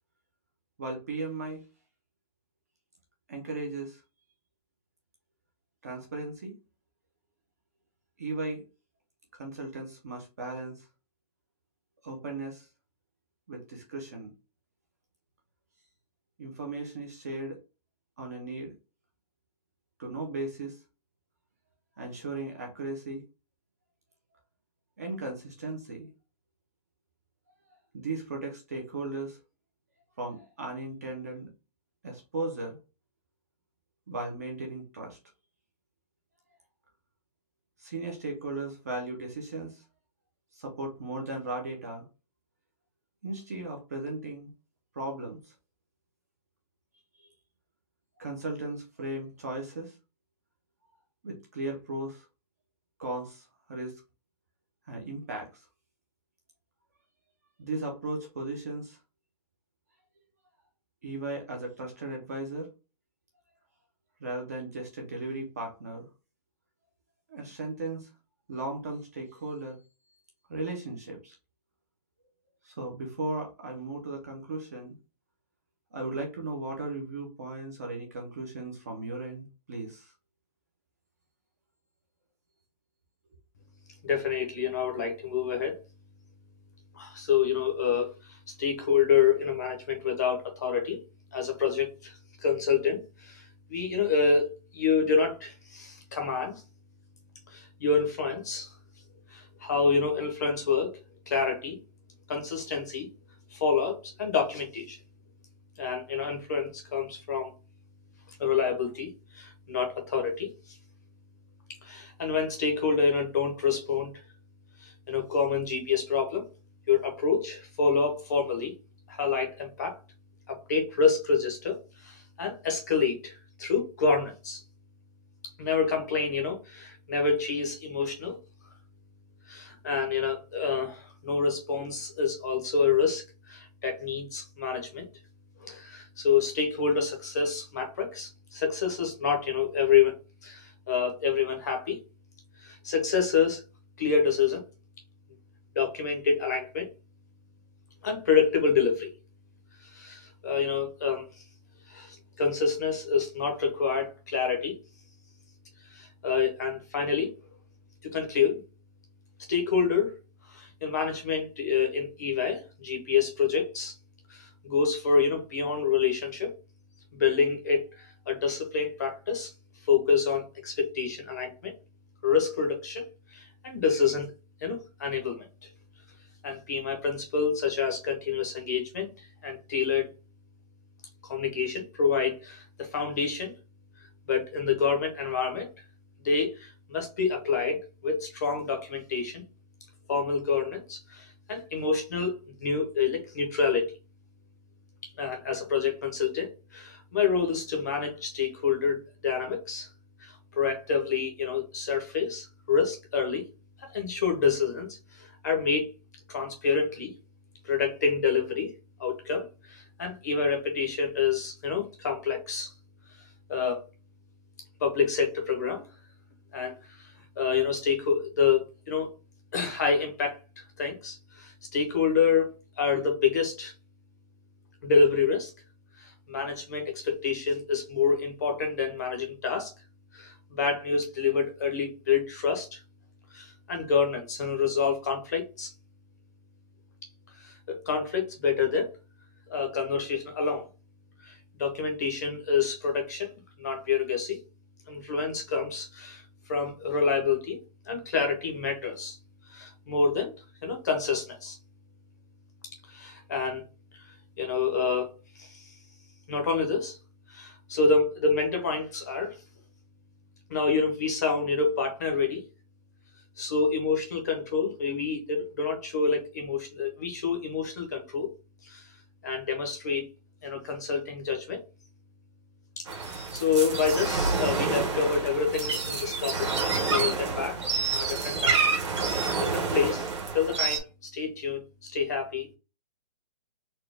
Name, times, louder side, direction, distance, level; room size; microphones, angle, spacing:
voice 1, 0.8-1.6 3.3-4.0 5.8-6.5 8.2-8.6 9.4-10.9 12.0-12.7 13.5-14.3 16.4-17.6 18.2-18.7 20.0-20.8 22.0-23.2 25.0-26.1 27.9-29.4 30.2-31.5 32.0-32.8 34.1-35.2 37.8-39.8 40.5-42.0 43.2-44.5 45.0-45.5 48.2-49.9 51.2-52.2 53.0-54.0 54.9-55.6 57.6-59.0 61.0-62.7 64.2-66.1 67.3-68.1 68.5-69.8 70.5-71.3 72.6-75.0 75.9-80.1, right 2 dB, 25° right, 0.5 m, -36 dB
voice 2, 84.0-85.7 86.9-91.0 91.3-92.1 92.4-93.4 93.7-96.5 97.5-98.7 99.3-100.9 101.3-101.8 102.3-103.1 103.5-105.0 105.8-107.5 108.4-110.5 111.8-114.1 114.8-116.5 116.9-118.7 119.1-120.0 120.5-121.8 122.0-124.6 125.6-128.4 129.5-135.1 135.6-140.1 140.4-142.0 142.6-143.6 144.0-144.6 145.8-146.9 148.0-149.1 149.9-151.3 151.9-154.8 155.9-157.3 158.1-158.6 159.5-160.1 160.5-163.9 164.3-166.5 167.1-169.5 169.9-171.7 172.2-173.1 173.3-174.3 174.6-175.5 176.4-179.1 179.4-180.1 181.3-183.5 184.3-185.7 186.2-189.4 190.1-193.9 195.2-199.9 200.2-203.4 203.9-205.9 206.3-207.1 207.6-208.7 209.0-212.7 213.5-213.8 214.8-215.8 216.5-216.7 217.4-219.1 219.5-220.4 220.8-223.7 224.8-225.5 226.0-229.7 230.1-232.8 233.3-235.7 237.4-238.9 239.5-240.6 241.2-243.3 243.6-244.4 244.9-246.2 246.5-247.6 247.9-249.2 249.5-250.3 250.6-251.6 252.9-253.6 254.4-255.1 255.4-255.8 256.3-257.0 257.3-259.3 260.5-262.4 263.4-268.3 268.6-268.9 269.2-270.0 270.4-271.6 272.8-278.6 279.4-280.1 280.3-281.6 281.9-282.6, left 6 dB, 25° left, 0.7 m, -27 dB
sound 1, 272.9-280.8, right 4 dB, 45° right, 1.1 m, -28 dB
4.1 x 2.2 x 3.3 m
hypercardioid pair, 175°, 21 cm